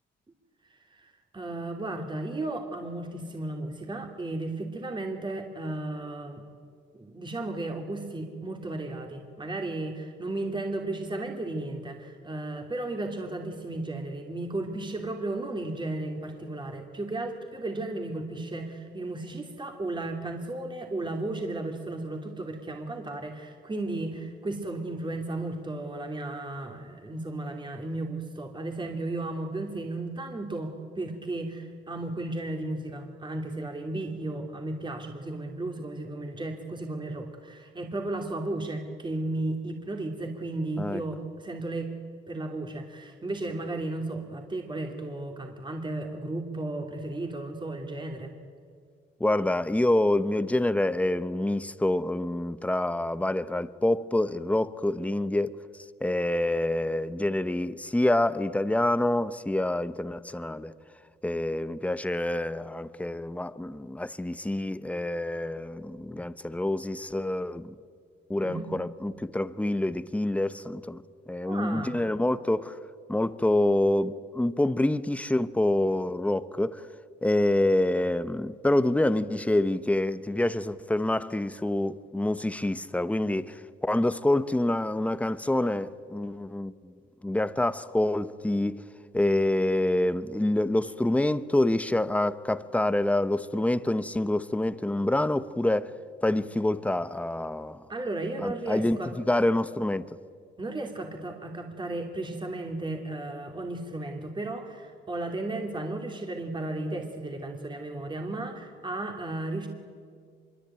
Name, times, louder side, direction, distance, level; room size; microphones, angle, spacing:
voice 1, 0.7-6.5 6.9-41.9 42.3-48.3 68.4-68.7 71.4-72.0 97.9-99.1 100.6-109.7, right 2 dB, 25° right, 2.9 m, -34 dB
voice 2, 49.2-55.6 56.0-60.7 61.2-67.7 68.3-72.8 73.1-76.9 77.2-86.7 87.2-88.8 89.1-95.9 96.2-97.8 98.4-100.1, left 1 dB, 5° left, 1.0 m, -27 dB
25.0 x 23.0 x 9.1 m
cardioid pair, 90°, 20 cm